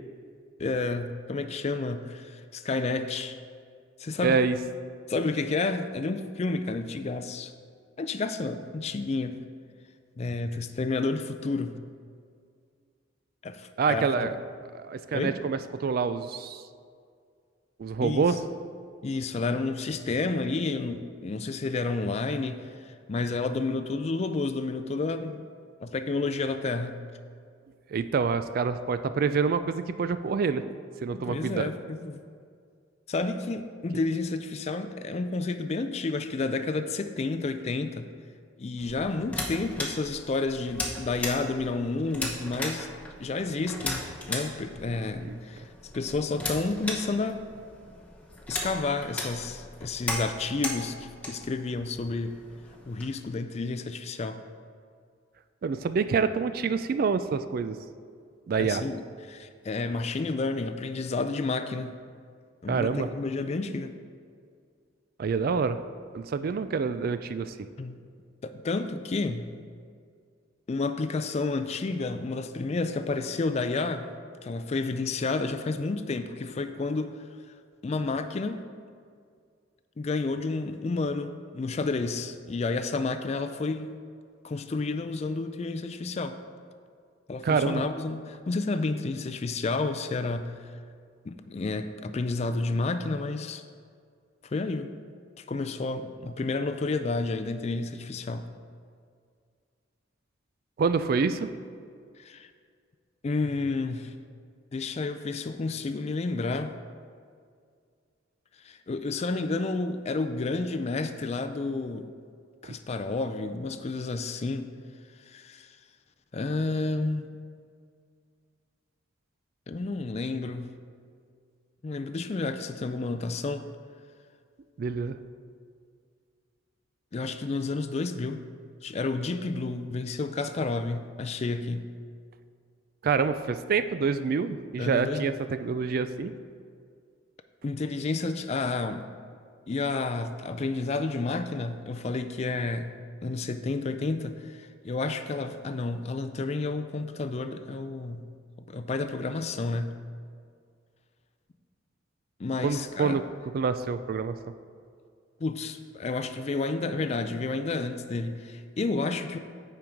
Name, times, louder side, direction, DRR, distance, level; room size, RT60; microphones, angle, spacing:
voice 1, 0.6-3.4 4.0-4.4 5.1-7.5 8.0-9.4 10.2-11.8 13.4-14.3 15.1-15.4 18.0-18.3 19.0-22.7 23.1-25.4 25.8-27.0 31.1-32.2 33.1-38.1 38.6-42.9 43.2-44.0 44.3-45.6 45.9-47.4 48.5-52.4 52.9-54.4 58.5-59.0 59.3-61.9 62.6-64.0 67.8-68.0 68.4-69.5 70.7-74.1 74.4-77.1 77.8-78.6 80.0-83.9 84.4-86.4 87.3-90.5 91.3-93.6 94.5-94.9 95.4-98.5 102.2-102.5 103.2-104.1 104.7-106.7 108.6-112.0 112.6-114.7 115.3-115.7 116.3-117.3 119.7-120.7 121.8-123.7 127.1-128.4 128.8-131.9 134.8-135.3 137.6-139.0 139.7-142.9 143.2-148.3 148.7-150.0 152.4-153.2 155.4-159.4, left 3 dB, 35° left, 9 dB, 0.4 m, -30 dB
voice 2, 4.2-4.6 13.8-14.4 14.8-16.6 17.8-18.4 27.9-30.6 31.0-31.7 45.2-45.4 55.6-57.8 58.5-58.8 62.7-63.1 65.2-65.8 66.1-67.5 87.4-87.8 100.8-101.5 112.6-112.7 124.8-125.2 133.0-136.3 152.6-153.2 153.5-154.4, right 5 dB, 50° right, 11 dB, 0.3 m, -27 dB
sound 1, 38.8-53.0, left 2 dB, 5° left, 0.9 m, -37 dB
9.2 x 4.6 x 5.1 m, 2.1 s
head